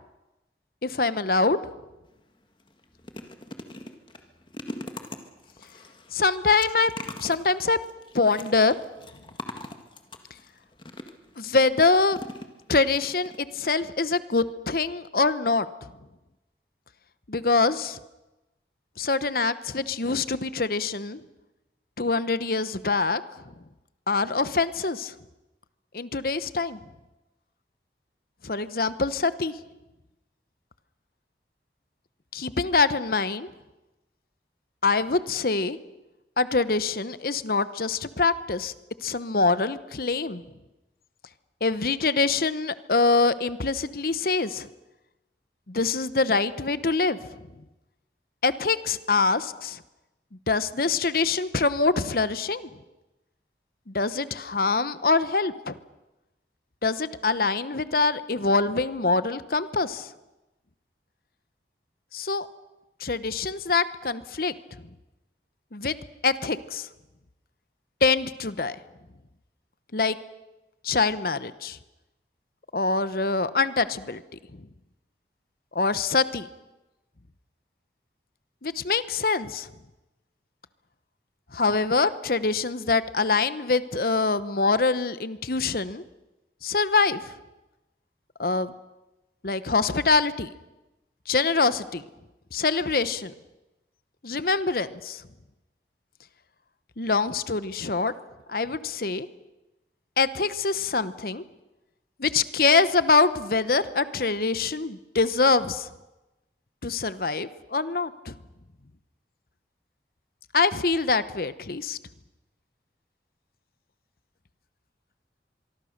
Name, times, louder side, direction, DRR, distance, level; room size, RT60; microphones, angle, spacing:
voice 1, 0.8-1.6 6.1-6.9 7.2-7.8 8.1-8.8 11.4-12.2 12.7-15.7 17.3-18.0 19.0-21.2 22.0-23.2 24.1-25.1 25.9-26.8 28.4-29.5 32.3-33.5 34.8-35.8 36.4-38.7 39.0-40.4 41.6-44.7 45.7-47.2 48.4-49.8 50.5-52.7 53.9-55.8 56.8-60.1 62.1-62.5 63.0-64.5 65.7-65.9 66.2-66.9 68.0-68.8 69.9-70.2 70.8-71.8 72.7-74.2 74.5-74.7 75.7-76.5 78.6-79.7 81.5-86.0 86.6-87.3 88.4-88.7 89.4-90.5 91.3-92.0 92.5-93.3 94.2-95.2 97.0-98.1 98.5-99.3 100.2-101.4 102.2-105.9 106.8-108.3 110.5-112.0, left 4 dB, 55° left, 14 dB, 0.9 m, -24 dB
sound 1, 2.1-2.2 2.6-11.4 12.1-12.9 13.2-13.4 13.6-13.7, left 2 dB, 25° left, 1.7 m, -41 dB
24.0 x 24.0 x 6.6 m, 1.0 s
head